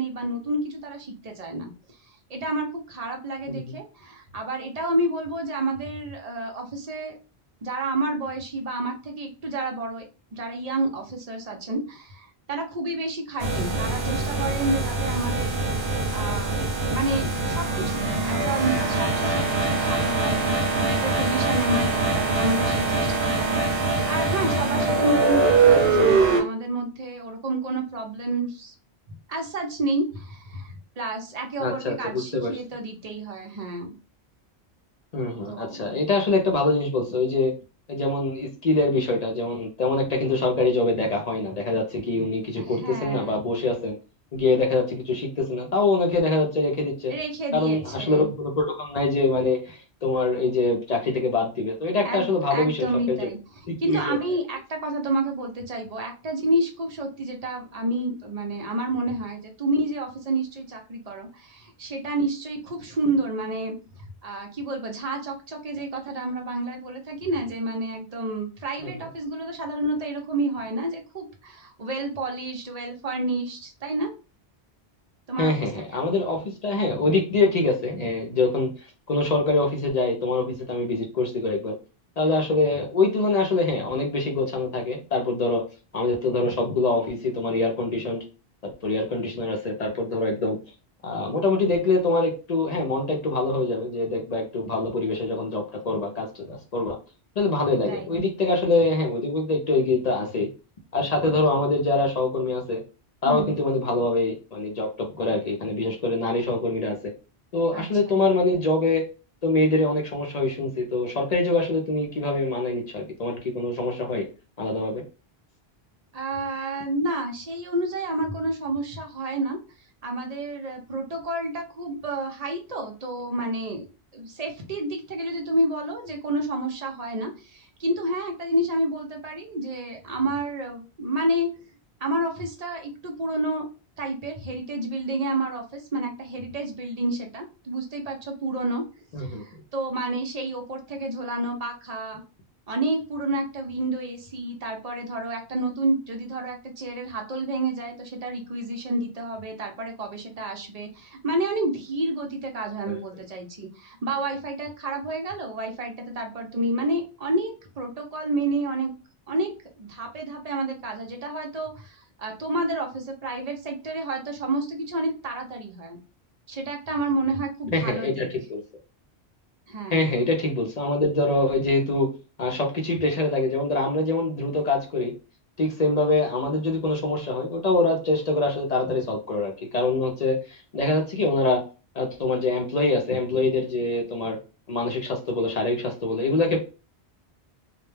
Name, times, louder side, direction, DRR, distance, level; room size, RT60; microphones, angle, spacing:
voice 1, 0.0-1.7 2.3-7.2 7.6-10.1 10.3-20.4 20.8-28.7 29.3-33.9 35.5-36.0 42.6-43.5 47.1-48.3 52.0-53.4 53.8-74.1 75.3-75.5 75.9-76.2 97.9-98.3 101.2-101.3 103.2-103.5 107.7-108.2 116.1-119.6 120.0-123.9 124.1-131.5 132.0-133.7 134.0-138.8 139.2-142.2 142.7-158.9 159.3-159.5 159.8-166.0 166.5-168.3 169.7-170.2, right 2 dB, 45° right, 3 dB, 0.6 m, -29 dB
voice 2, 3.5-3.8 31.6-32.6 35.1-37.5 37.9-43.9 44.3-47.1 47.5-53.3 53.7-54.2 68.8-68.9 75.4-78.7 79.1-81.8 82.2-85.6 85.9-88.2 88.6-90.6 91.0-97.0 97.4-100.5 100.9-102.8 103.2-107.1 107.5-109.0 109.4-114.3 114.6-115.0 139.1-139.4 167.7-168.6 169.9-172.1 172.4-175.1 175.6-181.6 182.0-184.4 184.7-186.6, left 2 dB, 50° left, 1 dB, 0.5 m, -24 dB
sound 1, 13.4-26.4, right 3 dB, 75° right, 0.9 m, -23 dB
2.2 x 2.1 x 3.1 m, 0.32 s
omnidirectional pair, 1.1 m